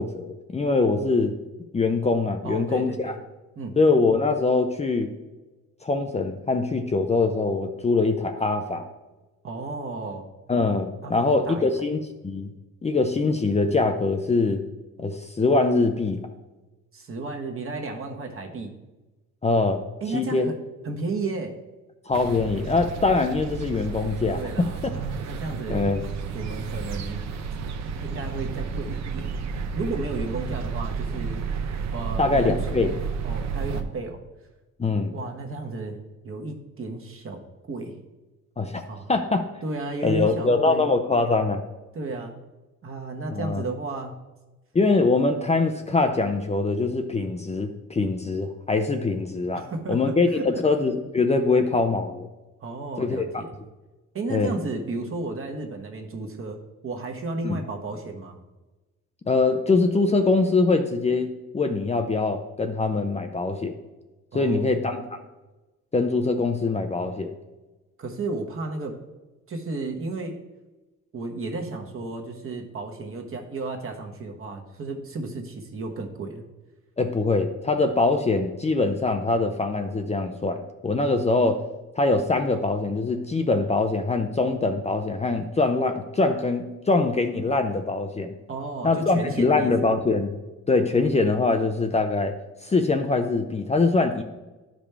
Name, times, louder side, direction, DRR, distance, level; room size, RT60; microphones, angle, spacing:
voice 1, 0.0-1.3 1.7-3.1 3.8-5.1 5.8-8.9 10.5-12.5 12.8-14.6 15.0-16.2 19.4-19.8 20.1-20.5 22.1-24.7 25.7-26.0 32.2-33.0 34.8-35.2 38.6-38.8 39.1-39.4 40.0-41.6 43.3-43.6 44.7-52.3 53.0-53.3 54.3-54.5 57.4-57.6 59.3-63.7 64.3-65.2 65.9-67.3 77.0-81.6 82.0-88.3 88.8-90.4 90.7-92.3 92.6-94.2, left 3 dB, 20° left, 6 dB, 0.5 m, -23 dB
voice 2, 2.4-3.2 3.5-3.8 9.4-10.3 11.0-11.7 16.9-18.7 20.0-20.6 20.8-21.6 24.3-25.8 26.3-27.3 28.0-29.4 29.7-31.5 31.9-32.6 33.2-34.2 35.1-36.0 36.2-37.4 37.7-38.0 38.8-39.1 39.6-40.9 41.9-42.4 42.8-44.2 49.5-50.7 52.6-53.5 54.1-58.4 64.3-64.9 68.0-68.9 69.5-70.4 71.1-76.4 88.5-89.9, right 3 dB, 45° right, 3 dB, 1.2 m, -33 dB
sound 1, 22.1-33.8, right 5 dB, 60° right, 0.7 m, -31 dB
11.0 x 5.1 x 3.4 m, 1.1 s
cardioid pair, 90°, 30 cm